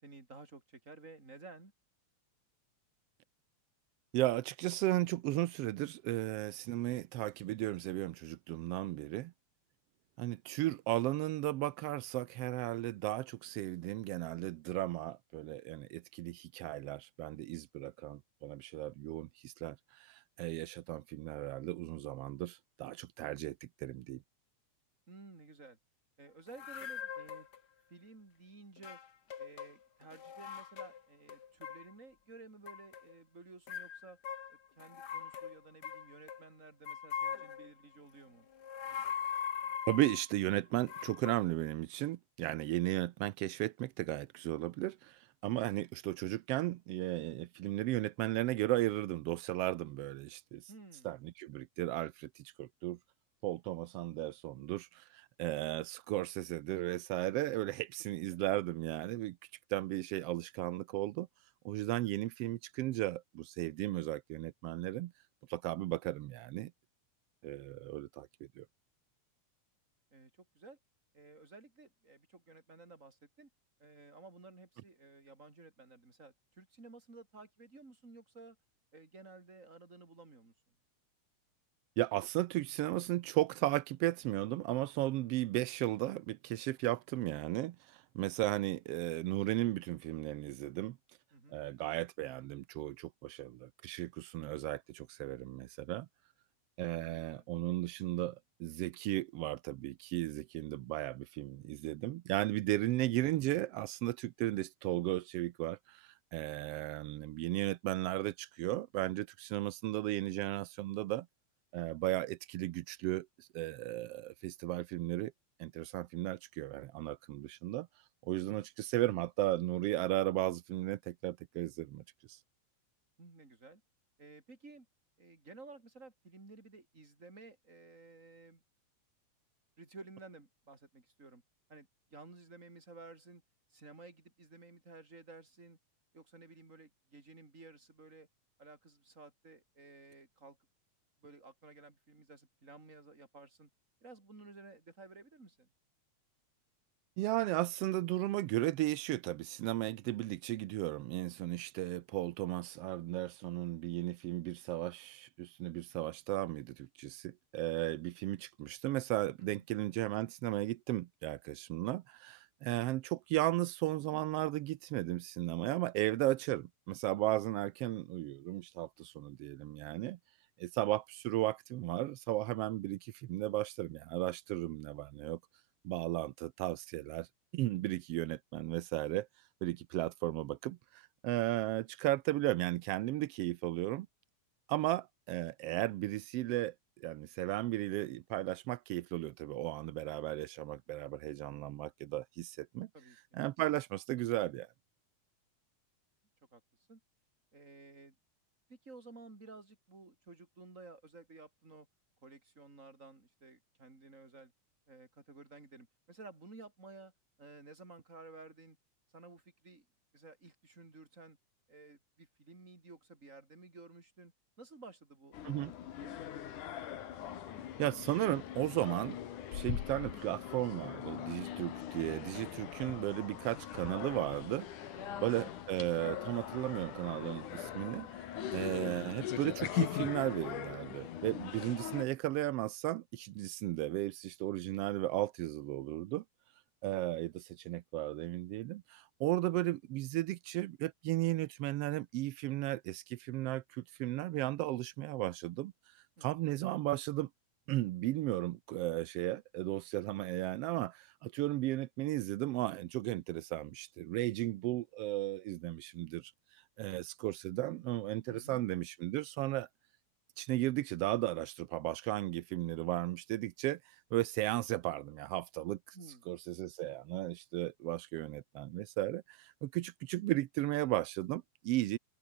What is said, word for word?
seni daha çok çeker ve neden? Ya, açıkçası, hani, çok uzun süredir, eee, sinemayı takip ediyorum, seviyorum çocukluğumdan beri. Hani, tür alanında bakarsak herhâlde daha çok sevdiğim genelde drama, böyle, yani, etkili hikâyeler, bende iz bırakan, bana bir şeyler, yoğun hisler, eee, yaşatan filmler herhâlde uzun zamandır daha çok tercih ettiklerim diyeyim. Hımm, ne güzel. Eee, özellikle böyle, eee, film deyince, eee, tercihlerin mesela, eee, türlerine göre mi böyle, eee, bölüyorsun yoksa, eee, kendi konusu ya da ne bileyim yönetmenler de mesela senin için belirleyici oluyor mu? Tabii, işte, yönetmen çok önemli benim için. Yani, yeni yönetmen keşfetmek de gayet güzel olabilir ama, hani, işte, o çocukken, eee, filmleri yönetmenlerine göre ayırırdım, dosyalardım böyle, işte, S Hımm. Stanley Kubrick'tir, Alfred Hitchcock'tur, Paul Thomas Anderson'dur, eee, Scorsese'dir vs. öyle hepsini izlerdim yani. Bir küçükten bir şey, alışkanlık oldu. O yüzden yeni bir filmi çıkınca bu sevdiğim özellikle yönetmenlerin mutlaka bir bakarım yani. Eee, öyle takip ediyorum. Eee, çok güzel. Eee, özellikle, eee, birçok yönetmenden de bahsettin, eee, ama bunların hepsi, eee, yabancı yönetmenlerdi. Mesela Türk sinemasını da takip ediyor musun yoksa, eee, genelde aradığını bulamıyor musun? Ya, aslında Türk sinemasını çok takip etmiyordum ama son bir beş yılda bir keşif yaptım yani. Mesela, hani, eee, Nuri'nin bütün filmlerini izledim. Hı hı. Eee, gayet beğendim. Çoğu çok başarılı. Kış Uykusu'nu özellikle çok severim mesela. Eee, onun dışında Zeki var tabii ki. Zeki'nin de bayağı bir filmini izledim. Yani bir derinine girince aslında Türklerin de, işte, Tolga Özçevik var. Emm, yeni yönetmenler de çıkıyor. Bence Türk sinemasında da yeni jenerasyonda da, eee, bayağı etkili, güçlü, s eee, festival filmleri, enteresan filmler çıkıyor, yani ana akım dışında. O yüzden açıkçası severim. Hatta Nuri'yi ara ara bazı filmlerini tekrar tekrar izlerim açıkçası. Hıh, ne güzel. Eee, peki, eee, genel olarak mesela filmleri bir de izleme, eee, ritüelinden de bahsetmek istiyorum. Hani, yalnız izlemeyi mi seversin, sinemaya gidip izlemeyi mi tercih edersin yoksa ne bileyim, böyle, gecenin bir yarısı, böyle, alakasız bir saatte, eee, kalkıp, böyle, aklına gelen bir film izlersin, plan mı yaza yaparsın? Biraz bunun üzerine detay verebilir misin? Yani, aslında duruma göre değişiyor tabii. Sinemaya gidebildikçe gidiyorum. En son, işte, Paul Thomas Anderson'un bir yeni film Bir Savaş Üstüne Bir Savaş Daha mıydı Türkçesi? Eee, bir filmi çıkmıştı. Mesela Hı hı. denk gelince hemen sinemaya gittim bir arkadaşımla. Eee, hani, çok yalnız son zamanlarda gitmedim sinemaya ama evde açarım. Mesela bazen erken uyuyorum, işte, hafta sonu diyelim yani. E, sabah bir sürü vaktim var. Sabah hemen bir iki filmle başlarım yani. Araştırırım ne var ne yok. Bağlantı, tavsiyeler, bir iki yönetmen vs. bir iki platforma bakıp, eee, çıkartabiliyorum. Yani kendim de keyif alıyorum ama, eee, eğer birisiyle, yani seven biriyle paylaşmak keyifli oluyor tabii. O anı beraber yaşamak, beraber heyecanlanmak ya da hissetmek. Tabii ki. Eee, paylaşması da güzel yani. Çok haklısın. Eee, peki o zaman birazcık bu çocukluğunda ya özellikle yaptığın o koleksiyonlardan, işte, kendine özel, eee, kategoriden gidelim. Mesela bunu yapmaya, eee, ne zaman karar verdin? Sana bu fikri mesela ilk düşündürten, eee, bir film miydi yoksa bir yerde mi görmüştün? Nasıl başladı bu Hı hı. yolculuk? Ya, sanırım o zaman, şey, bir tane platform vardı, Dijitürk diye. Dijitürk'ün böyle birkaç kanalı vardı. Böyle, eee, tam hatırlamıyorum kanalların ismini. Eee, hep böyle çok iyi filmler verirlerdi ve birincisinde yakalayamazsan ikincisinde ve hepsi, işte, orijinal ve alt yazılı olurdu. Eee, ya da seçenek vardı, emin değilim. Orada böyle izledikçe hep yeni yeni yönetmenler, hem iyi filmler, eski filmler, kült filmler bir anda alışmaya başladım. Hı hı. Tam ne zaman başladım bilmiyorum k eee, şeye, eee, dosyalamaya yani ama atıyorum bir yönetmeni izledim. A, en çok enteresanmıştı. Raging Bull, eee, izlemişimdir, eee, Scorsese'den. O Hı hı. enteresan demişimdir. Sonra içine girdikçe daha da araştırıp, ha, başka hangi filmleri varmış dedikçe böyle seans yapardım ya haftalık Hımm. Scorsese seansı, işte, başka yönetmen vs. Böyle küçük küçük biriktirmeye başladım. İyice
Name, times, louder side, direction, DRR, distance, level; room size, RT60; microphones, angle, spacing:
voice 1, 0.0-1.7 25.1-25.8 26.2-27.5 27.9-29.0 29.4-34.2 34.5-38.5 50.7-51.1 58.3-58.4 70.1-70.8 71.1-73.5 73.8-78.6 78.9-80.5 91.3-91.6 96.9-97.5 118.4-118.6 123.2-123.8 124.2-124.9 125.2-128.6 129.8-131.4 131.7-133.4 133.7-135.8 136.1-138.3 138.6-140.6 141.2-143.7 144.0-145.7 159.4-159.6 192.9-193.4 196.5-196.6 196.9-197.0 197.5-198.2 198.7-201.9 202.2-204.5 204.9-207.1 207.4-208.8 209.1-209.9 210.1-211.4 211.7-214.3 214.6-216.1 225.0-225.3 231.8-232.0 246.2-246.3 258.3-258.6 265.9-266.3, right 3 dB, 25° right, 4.0 m, -54 dB
voice 2, 4.1-9.3 10.2-24.2 39.9-50.7 51.0-53.0 53.4-59.4 59.7-61.3 61.6-65.1 65.5-66.7 67.4-68.3 68.6-68.7 82.0-91.0 91.5-96.1 96.8-111.3 111.7-115.3 115.6-117.9 118.2-122.0 122.3-122.4 147.2-170.2 170.6-175.4 175.8-177.3 177.5-179.3 179.6-184.1 184.7-192.9 193.3-194.7 215.4-215.7 217.8-219.2 219.5-224.7 225.2-228.1 228.5-236.2 236.8-245.7 246.2-247.3 247.7-256.3 256.8-259.7 260.4-266.0 266.3-272.0, right 16 dB, 85° right, 1.3 m, -35 dB
sound 1, 26.5-27.6 28.8-29.7 30.0-31.0 31.3-31.9 32.7-33.1 33.7-36.4 36.9-37.7 38.5-40.3 40.9-41.3, left 8 dB, 50° left, 1.3 m, -41 dB
sound 2, 215.3-232.0, left 10 dB, 85° left, 3.2 m, -40 dB
open air
omnidirectional pair, 3.5 m